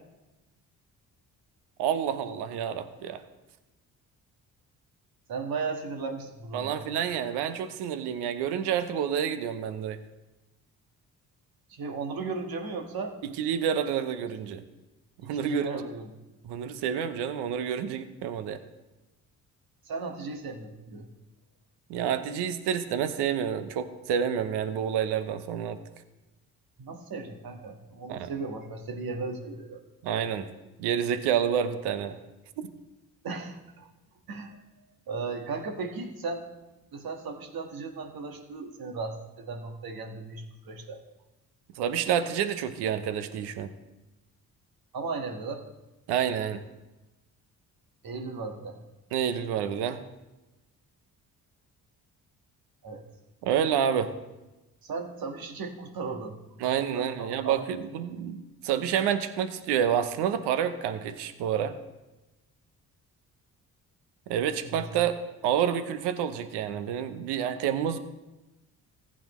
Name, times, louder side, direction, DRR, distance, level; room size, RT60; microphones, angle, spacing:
voice 1, 1.8-3.2 6.5-10.0 13.4-14.6 15.2-15.7 16.4-18.6 21.9-25.8 28.1-28.3 30.0-30.5 30.8-32.2 32.6-32.7 41.8-43.7 46.1-46.6 49.1-50.0 53.4-54.1 56.6-61.8 64.3-65.1 65.4-68.0, right 8 dB, 80° right, 11 dB, 0.8 m, -28 dB
voice 2, 5.3-6.8 11.7-13.2 15.2-16.1 19.9-21.1 26.8-29.8 33.2-33.9 34.3-34.6 35.1-36.5 36.9-41.0 44.9-45.6 48.0-48.8 52.8-53.1 54.8-57.6 64.7-65.0, right 4 dB, 60° right, 3 dB, 1.6 m, -36 dB
15.0 x 8.7 x 3.1 m, 1.1 s
supercardioid pair, 60°, 39 cm